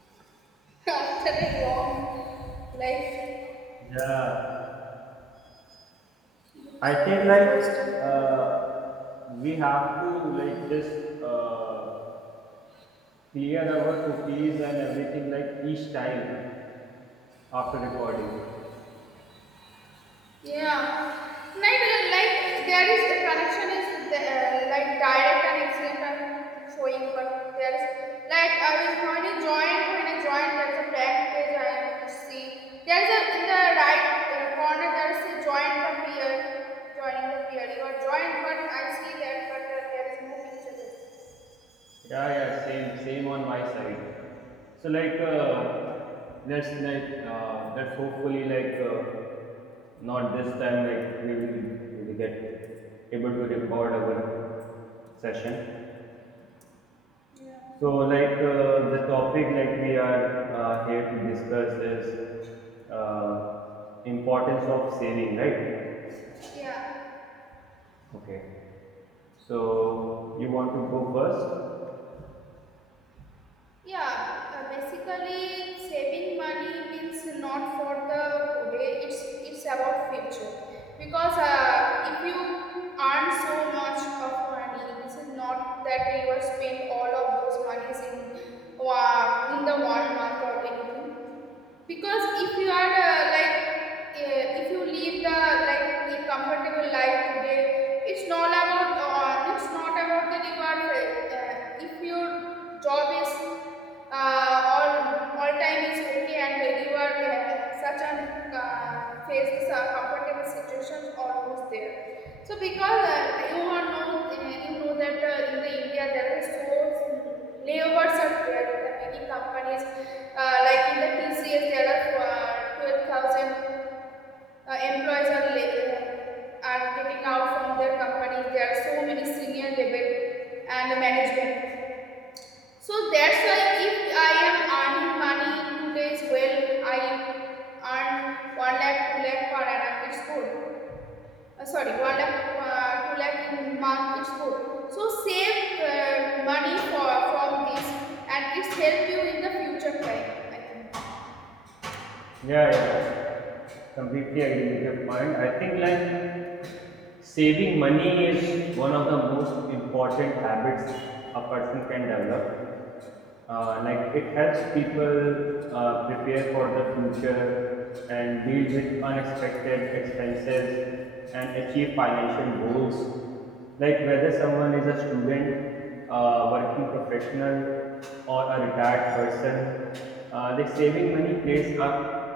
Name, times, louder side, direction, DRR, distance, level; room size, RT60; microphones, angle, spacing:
voice 1, 0.8-2.3 2.7-3.2 6.5-7.9 19.6-19.7 20.4-26.2 26.5-27.3 27.6-27.8 28.3-32.5 32.9-36.4 37.0-40.4 40.8-40.9 45.8-46.0 57.3-57.6 66.3-66.8 73.8-74.2 74.5-80.5 81.0-82.5 83.0-85.6 85.8-88.5 88.8-91.1 91.9-93.5 94.1-97.7 98.0-102.4 102.8-103.3 104.1-111.9 112.5-123.5 124.7-126.2 126.6-130.1 130.7-131.5 132.8-137.2 137.8-138.2 138.6-140.5 141.6-144.5 144.9-147.9 148.3-151.1 151.8-152.0 152.3-152.4 152.7-152.8 153.7-153.8 155.1-155.2 156.6-156.8 161.0-161.1 164.9-165.0 178.0-178.1 179.9-180.0, right 2 dB, 20° right, -2 dB, 1.4 m, -26 dB
voice 2, 3.8-4.4 6.8-7.5 8.0-8.6 9.3-10.9 11.2-11.9 13.3-16.3 17.5-18.3 42.1-44.0 44.8-45.7 46.4-49.1 50.0-51.6 51.9-52.3 53.1-54.3 55.2-55.6 57.8-62.0 62.9-63.4 64.0-65.6 68.3-68.4 69.5-70.0 70.3-71.4 152.4-153.0 154.0-156.1 157.2-160.8 161.3-162.4 163.5-165.4 165.7-167.6 168.1-170.7 171.3-173.0 173.8-175.5 176.1-177.7 178.3-179.7 180.3-181.9, right 3 dB, 45° right, -2 dB, 1.0 m, -26 dB
14.5 x 11.5 x 2.8 m, 2.6 s
cardioid pair, 175°, 0 cm